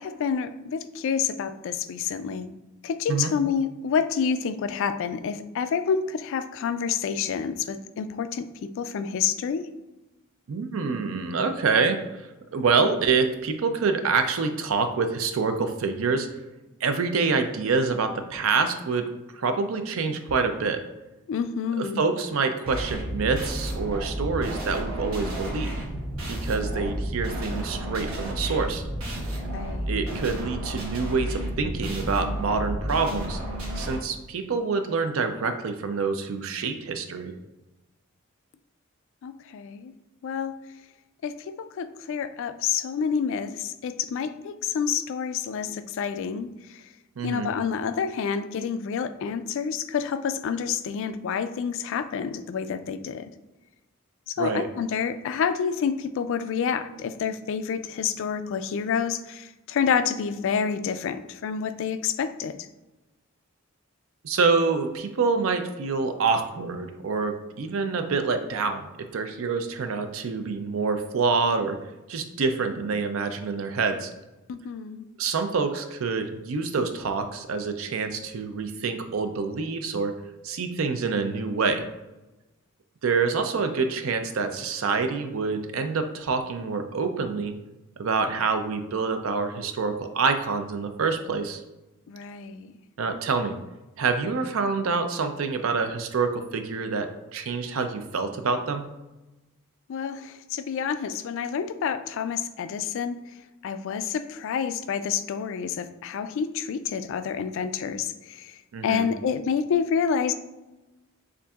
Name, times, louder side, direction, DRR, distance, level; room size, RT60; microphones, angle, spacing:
voice 1, 0.0-2.5 2.8-9.7 21.3-22.0 29.5-29.9 39.2-39.9 40.2-40.5 41.2-46.8 47.2-53.3 54.3-62.6 74.5-75.1 92.1-92.7 99.9-103.2 103.6-110.3, left 7 dB, 65° left, 11 dB, 0.3 m, -28 dB
voice 2, 10.5-16.3 16.8-19.1 19.3-20.8 21.8-25.7 26.3-28.8 29.9-33.4 33.8-37.3 47.2-47.5 54.4-54.7 64.2-68.9 69.1-71.8 72.1-74.1 75.2-80.1 80.4-81.9 83.0-87.5 88.0-91.6 93.0-93.6 94.0-98.9 108.7-109.1, right 4 dB, 70° right, 8 dB, 0.5 m, -26 dB
sound 1, 22.7-34.0, equal, 90° right, 1.1 m, -31 dB
6.7 x 2.5 x 2.3 m, 1.0 s
head